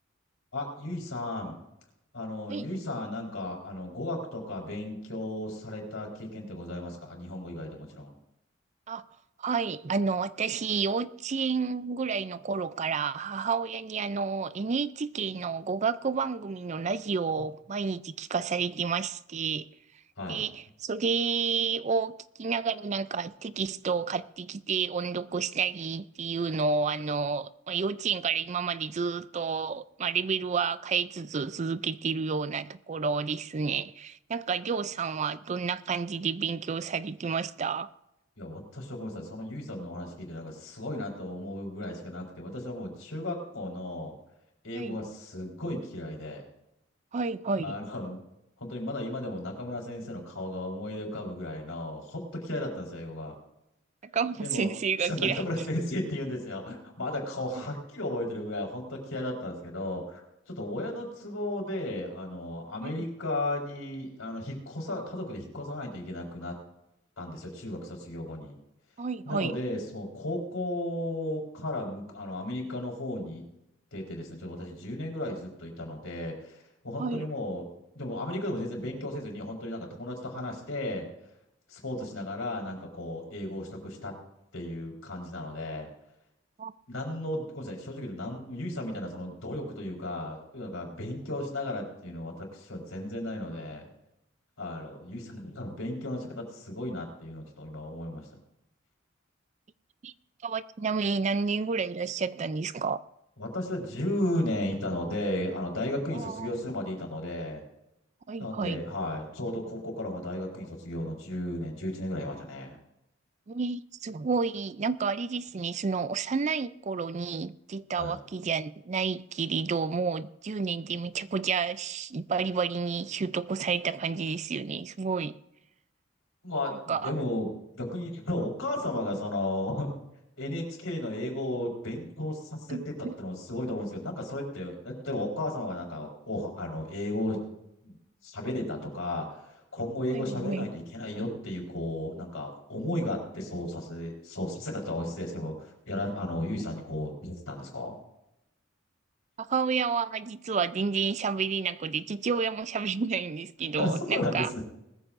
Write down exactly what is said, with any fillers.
あ、ゆいさん、あの、ゆいはい。さん、なんか、あの、語学とか勉強された経験ってございますか？日本語以外でもちろん。あ、はい。あの、私、幼稚園ぐらいの頃から母親にあの、エヌエイチケー の語学番組のラジオを毎日聞かされてまして、はで、それを聞きながらなんかテキストを買ってきて音読したりっていうのをあの、まあ幼稚園から今までずっと、まあ、レベルは変えつつ続けているようなところですね。なんか、りょうさんはどんな感じで勉強されてました？い。いや、私はごめんなさい。そのゆいさんのお話聞いて、なんかすごいなと思うぐらいしかなくて、私はもう中学校の英語ははい。すっごい嫌いで、はい、はい。あの、本当にまだ今でも中村先生の顔が思い浮かぶぐらいの、本当嫌いだったんですよ、英語が。中村でも、先生がそう中村嫌い。先生って言うんですよ。まだ顔はっきり覚えてるぐらい本当嫌いだったんですけど、ちょっと親の都合で、あの、アメリカに、あの、引っ越さ、家族で引っ越さないといけなくなったんですよ、中学卒業後に。はい、はい。なので、その高校からむあのアメリカの方に行っててですね、ちょっと私じゅうねんぐらいずっといたので、もう本当にはい。もう、でもアメリカでも全然勉強せずに、本当になんか友達と話して、スポーツしながら、なんかこう、英語を取得したっていう感じなので、何の、ごめんなさい、正直言うと、なんゆいさんみたいなその努力というか、なんか勉強しながらっていうのは私は全然ないので、あの、ゆいさんの勉強の仕方ってすごいなっていうのをちょっと今思いました。はちなみに何年ぐらいいらっしゃったんですか？私はじゅうねんいたので、あの、大学院卒業するまでいたので、はい、なので、はい。はい、ちょうど高校からまあ大学院卒業のじゅうねん、じゅういちねんぐらいいましたね。ね、すごい、なんかあれですね、その幼い頃に出たわはい。けじゃないけれど、もうじゅうねんでめちゃくちゃしバリバリに習得された感じですよね。すごい。なんまあ、でか、も、逆に、あのお母様がその、エヌエイチケー の英語を勉強させてたってのもすごいと思うんですけど、なんかそれって、例えばお母様がなんか、お、あの、英語を喋れたとか、今後英はい、語喋らないとはい。いけないよっていう、こう、なんか、思いがあって、そうさせ、そうさせたとは失礼ですけど、やら、あの、ゆいさんにこう、見てたんですか？母親は実は全然喋れなくて、父親も喋れないんですけど、あ、そうなんか、なんですね。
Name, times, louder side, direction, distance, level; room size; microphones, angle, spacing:
voice 1, 0.5-1.6 2.1-8.1 20.2-20.4 38.4-44.2 44.6-46.5 47.6-48.2 48.6-53.4 54.4-54.7 55.0-66.5 67.2-68.5 69.2-73.4 73.9-76.6 76.8-77.7 77.9-81.1 81.7-84.1 84.5-85.9 86.9-93.8 94.6-98.3 103.4-107.6 108.4-112.8 117.9-118.1 126.4-127.5 127.8-129.9 130.4-137.4 137.8-138.0 138.2-148.0 153.8-154.6, left 1 dB, 85° left, 4.2 m, -34 dB
voice 2, 9.4-19.7 20.3-37.9 44.7-45.0 47.1-47.8 54.0-55.4 57.6-57.7 62.8-63.1 69.0-69.5 77.0-77.3 86.6-86.7 100.0-100.1 100.4-103.0 106.1-106.5 108.3-108.8 113.5-125.4 126.9-127.1 132.7-133.1 140.1-140.7 146.6-146.7 149.4-154.5, right 5 dB, 35° right, 0.4 m, -30 dB
20.0 x 14.0 x 2.6 m
head